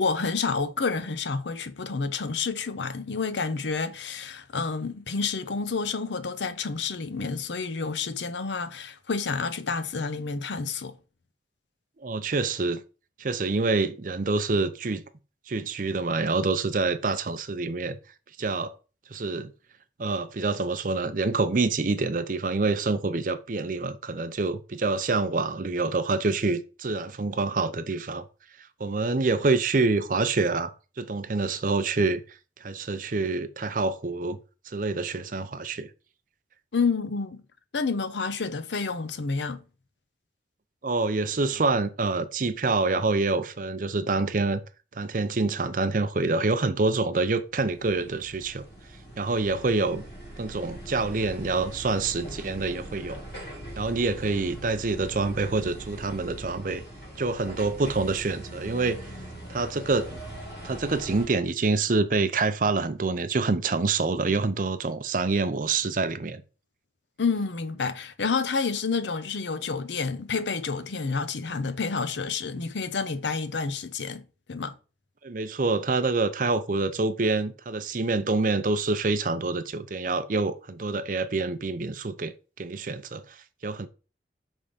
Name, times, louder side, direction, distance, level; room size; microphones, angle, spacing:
voice 1, 0.0-11.0 36.7-37.4 37.7-39.6 67.2-74.7, left 4 dB, 80° left, 0.7 m, -29 dB
voice 2, 12.0-12.8 13.2-15.0 15.5-18.0 18.4-18.7 19.1-19.5 20.0-28.2 28.8-32.2 32.6-34.4 34.7-35.9 40.8-44.6 44.9-48.7 49.2-50.0 50.4-53.2 53.8-56.8 57.2-59.0 59.5-60.2 60.6-66.4 75.2-83.9, right 3 dB, 50° right, 0.6 m, -26 dB
sound 1, 47.6-61.3, right 1 dB, 60° left, 3.7 m, -41 dB
5.5 x 3.6 x 5.0 m
head